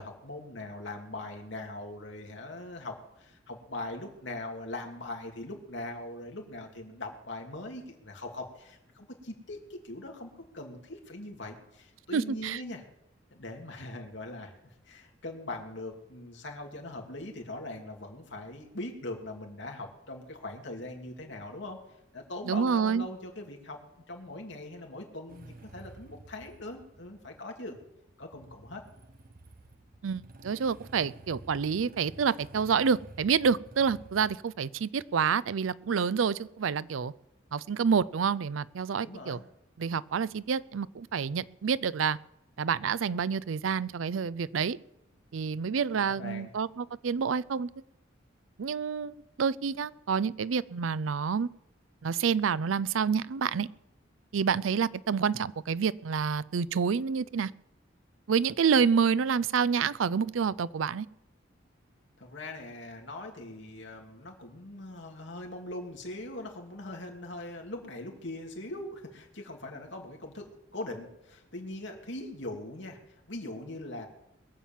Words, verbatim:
học môn nào, làm bài nào, rồi hả học học bài lúc nào, làm bài thì lúc nào, rồi lúc nào thì mình đọc bài mới. Không, không, không có chi tiết cái kiểu đó, không có cần thiết phải như vậy. Tuy nhiên á nha, để mà, gọi là, cân bằng được, sao cho nó hợp lý thì rõ ràng là vẫn phải biết được là mình đã học trong cái khoảng thời gian như thế nào, đúng không? Đã tốn Đúng bao nhiêu lâu rồi. lâu cho cái việc học trong mỗi ngày hay là mỗi tuần, thì có thể là tính một tháng nữa, ừ, phải có chứ, có công cụ hết. Ừm, nói chung là cũng phải, kiểu, quản lý, phải tức là phải theo dõi được, phải biết được. Tức là thực ra thì không phải chi tiết quá, tại vì là cũng lớn rồi chứ không phải là, kiểu, học sinh cấp một, đúng không? Để mà theo dõi Đúng cái, rồi, kiểu, việc học quá là chi tiết, nhưng mà cũng phải nhận biết được là là bạn đã dành bao nhiêu thời gian cho cái thời việc đấy, thì mới biết được rõ là ràng. có có có tiến bộ hay không chứ. Nhưng đôi khi nhá, có những cái việc mà nó nó xen vào nó làm xao nhãng bạn ấy, thì bạn thấy là cái tầm quan trọng của cái việc là từ chối nó như thế nào? Với những cái lời mời nó làm xao nhãng khỏi cái mục tiêu học tập của bạn ấy. Thật ra nè, nói thì, ờ, nó cũng hơi hơi mông lung một xíu, nó không nó hơi hơi hơi lúc này lúc kia xíu, chứ không phải là nó có một cái công thức cố định. Tuy nhiên á, thí dụ nha, ví dụ như là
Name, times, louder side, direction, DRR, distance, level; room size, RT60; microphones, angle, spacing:
voice 1, 0.0-12.9 13.3-14.5 14.9-21.8 22.1-23.8 24.1-27.8 28.2-28.8 39.0-39.4 45.9-46.5 62.2-70.5 70.7-73.0 73.3-74.1, left 2 dB, 65° left, 2 dB, 2.8 m, -41 dB
voice 2, 12.1-12.6 22.5-23.1 30.0-37.1 37.5-39.4 39.8-42.2 42.6-44.8 45.3-47.7 48.6-51.5 52.0-53.7 54.3-57.5 58.3-61.1, right 6 dB, 90° right, 20 dB, 0.5 m, -28 dB
Motorcycle / Engine starting, 25.3-34.4, right 2 dB, 45° right, 1.0 m, -51 dB
21.5 x 7.4 x 7.4 m, 0.86 s
head